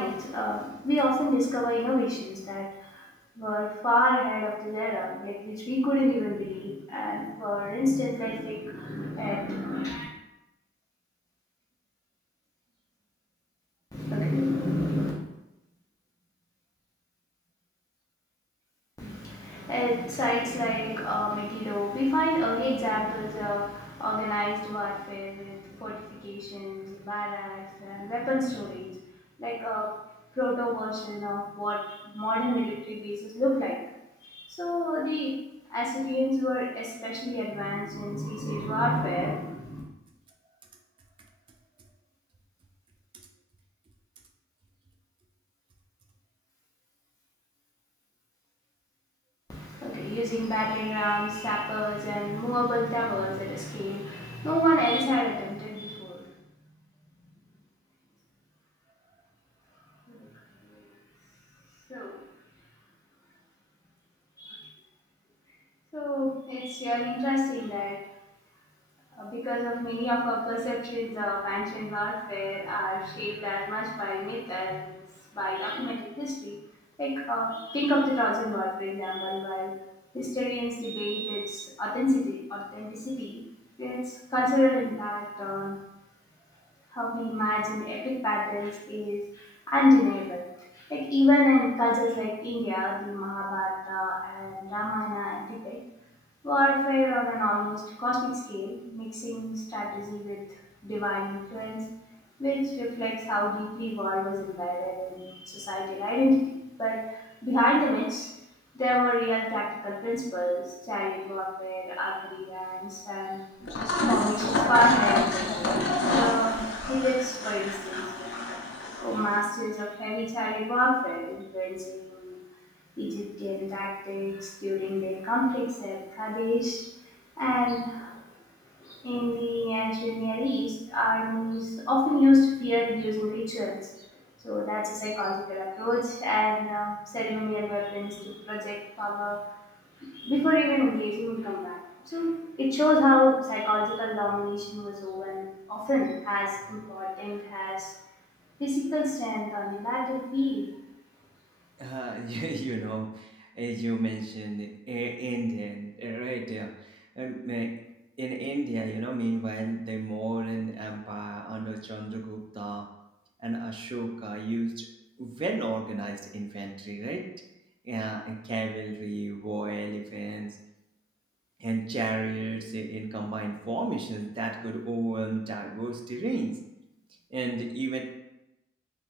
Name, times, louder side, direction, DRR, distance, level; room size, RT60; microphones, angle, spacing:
voice 1, 0.0-3.1 3.4-10.0 13.9-15.1 19.0-29.0 29.4-29.9 30.4-33.8 34.2-35.4 35.7-39.8 49.5-56.2 60.1-60.2 60.7-60.8 61.9-62.2 64.4-64.7 65.9-68.0 69.2-75.0 75.3-76.6 77.0-79.7 80.1-83.4 83.8-85.8 86.9-90.4 90.7-95.8 96.4-100.4 100.8-101.8 102.4-108.3 108.7-113.4 114.1-118.3 118.6-122.4 123.0-126.9 127.4-128.2 128.8-134.0 134.4-139.4 140.0-147.9 148.6-150.6, left 1 dB, 20° left, -4 dB, 0.7 m, -28 dB
sound 1, 113.6-119.4, left 2 dB, 85° left, 0.5 m, -28 dB
voice 2, 151.8-157.7 158.2-162.9 163.4-164.9 165.2-167.2 167.8-170.5 171.6-176.6 177.3-178.0, right 2 dB, 30° right, 2 dB, 0.3 m, -33 dB
3.1 x 3.0 x 2.6 m, 0.91 s
head